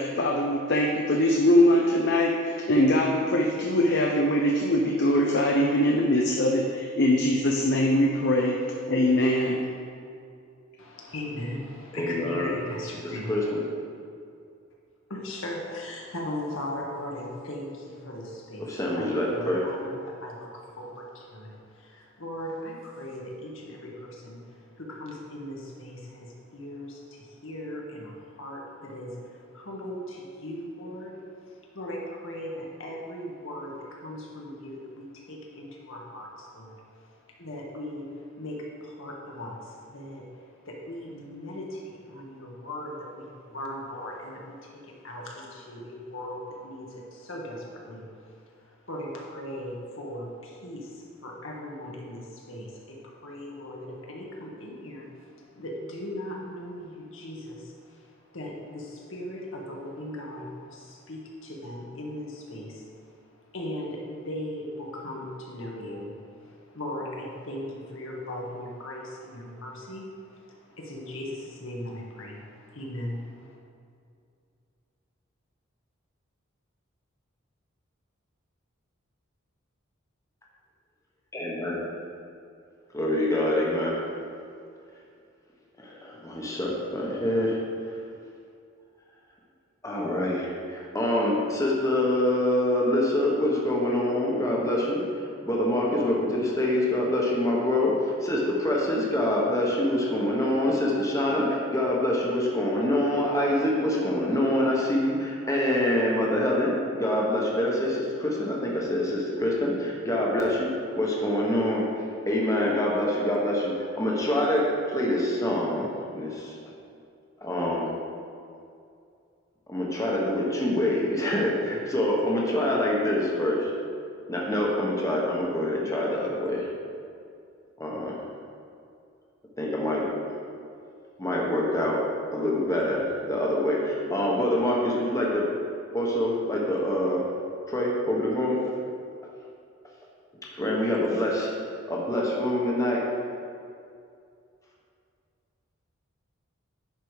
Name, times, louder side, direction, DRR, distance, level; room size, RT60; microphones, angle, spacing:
voice 1, 0.0-2.3 2.7-8.6 8.9-9.6, left 1 dB, 55° left, 0 dB, 0.7 m, -22 dB
voice 2, 10.8-13.3 15.1-73.6, left 1 dB, 80° left, -1 dB, 1.6 m, -39 dB
voice 3, 11.9-12.5 13.0-13.6 18.7-19.6 81.3-81.8 82.9-84.0 85.8-87.6 89.8-95.0 95.4-98.0 98.2-111.9 112.3-116.5 117.4-117.9 119.7-123.7 124.3-126.7 127.8-128.2 129.6-130.1 131.2-132.0 132.3-135.5 135.9-137.2 137.7-138.7 140.6-141.5 141.9-143.0, left 1 dB, 15° left, -3 dB, 1.2 m, -25 dB
10.5 x 5.0 x 4.9 m, 2.4 s
head